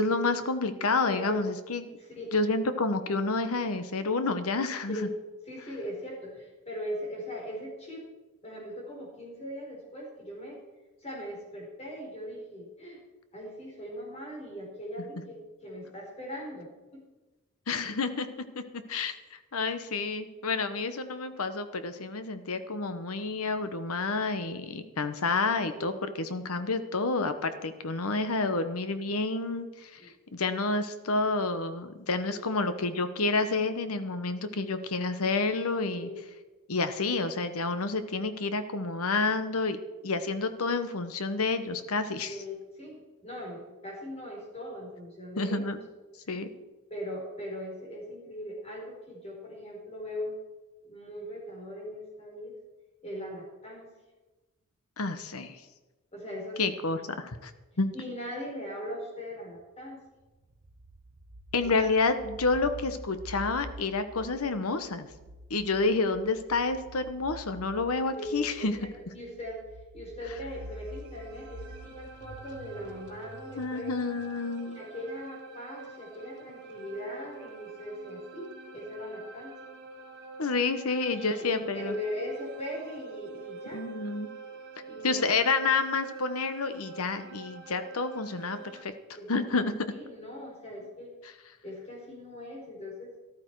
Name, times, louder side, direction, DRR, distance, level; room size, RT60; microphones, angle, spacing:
voice 1, 0.0-1.9 2.3-5.0 17.7-19.1 19.5-30.0 30.3-36.1 36.7-39.8 40.0-42.3 45.4-45.8 46.3-46.5 55.0-55.6 56.6-57.5 57.8-57.9 61.5-65.1 65.5-68.8 73.6-74.8 80.4-81.9 83.7-84.3 85.0-88.9 89.3-89.9, left 3 dB, 80° left, 10 dB, 1.0 m, -29 dB
voice 2, 1.1-1.4 2.0-2.4 4.9-5.1 5.5-8.0 8.4-10.6 11.0-13.0 13.3-17.1 25.7-26.4 30.0-30.1 30.5-30.6 32.3-32.8 35.9-36.3 42.3-45.7 46.9-50.3 50.8-52.6 53.0-53.9 56.1-56.6 57.9-60.1 61.6-61.9 68.1-69.7 69.9-73.9 74.6-79.6 81.1-83.9 84.9-85.3 89.2-89.4 89.9-91.1 91.6-93.1, equal, 30° left, -2 dB, 4.5 m, -40 dB
sound 1, 59.6-59.7 60.2-74.1, right 1 dB, 70° right, 1.0 m, -47 dB
sound 2, 70.5-88.8, right 4 dB, 55° right, 1.8 m, -46 dB
13.5 x 12.5 x 4.7 m, 1.2 s
head